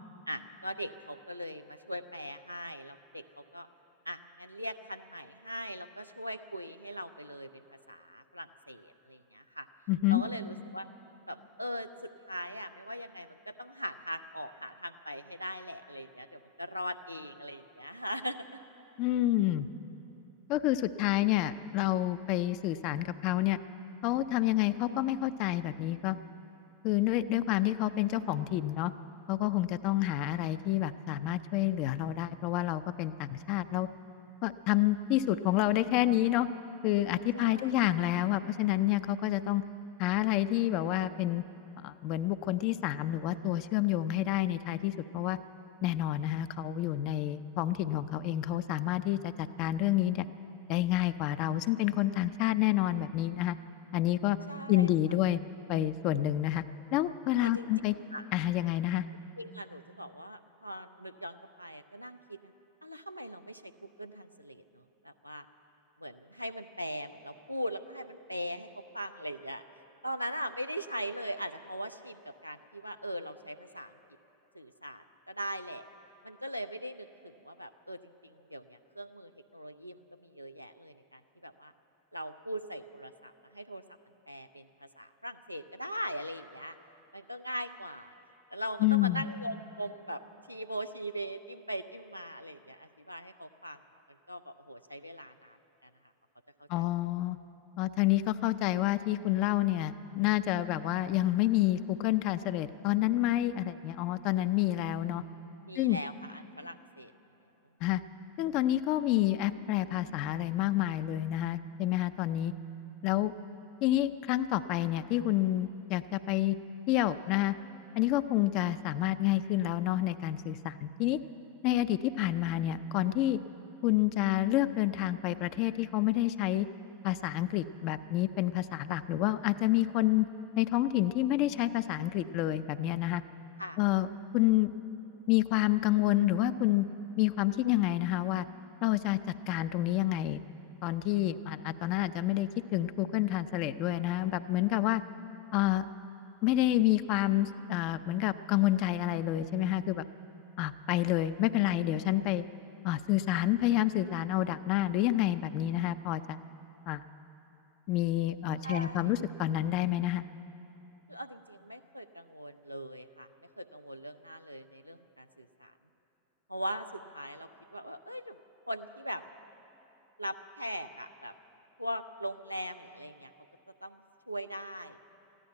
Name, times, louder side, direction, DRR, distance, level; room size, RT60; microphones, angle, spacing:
voice 1, 0.3-3.7 4.1-9.7 10.1-10.9 11.3-18.5 37.4-38.1 54.5-54.9 57.4-57.7 58.1-58.3 59.4-62.5 62.8-63.7 64.0-65.5 66.0-69.6 70.0-73.9 74.5-75.8 76.2-81.7 82.1-83.8 84.3-86.8 87.1-88.1 88.5-90.2 90.5-93.8 94.3-95.6 95.8-95.9 96.6-96.7 105.6-107.1 133.6-133.8 158.6-159.1 161.1-165.7 166.5-168.4 168.7-169.2 170.2-171.3 171.8-173.3 173.8-174.0 174.3-175.0, equal, 90° right, 8 dB, 0.4 m, -40 dB
voice 2, 9.9-10.2 19.0-19.7 20.5-23.6 24.0-26.2 26.8-28.9 29.3-33.9 34.4-36.5 36.8-39.6 40.0-41.4 41.8-45.4 45.8-50.3 50.7-53.6 53.9-54.4 54.7-55.4 55.7-56.6 56.9-57.9 58.3-59.0 88.8-89.2 96.7-97.4 97.8-105.2 105.8-106.0 107.8-108.0 108.4-112.5 113.0-113.3 113.8-116.6 116.9-117.6 118.0-121.2 121.6-123.4 123.8-126.7 127.0-130.3 130.6-133.2 133.8-134.1 134.3-134.7 135.3-136.9 137.2-138.5 138.8-139.2 139.5-140.4 140.8-145.0 145.5-145.8 146.4-150.1 150.6-152.5 152.8-156.4 156.9-157.0 157.9-160.2, left 14 dB, 40° left, 11 dB, 0.4 m, -28 dB
14.0 x 11.0 x 8.9 m, 3.0 s
figure-of-eight pair, 90°, 0 cm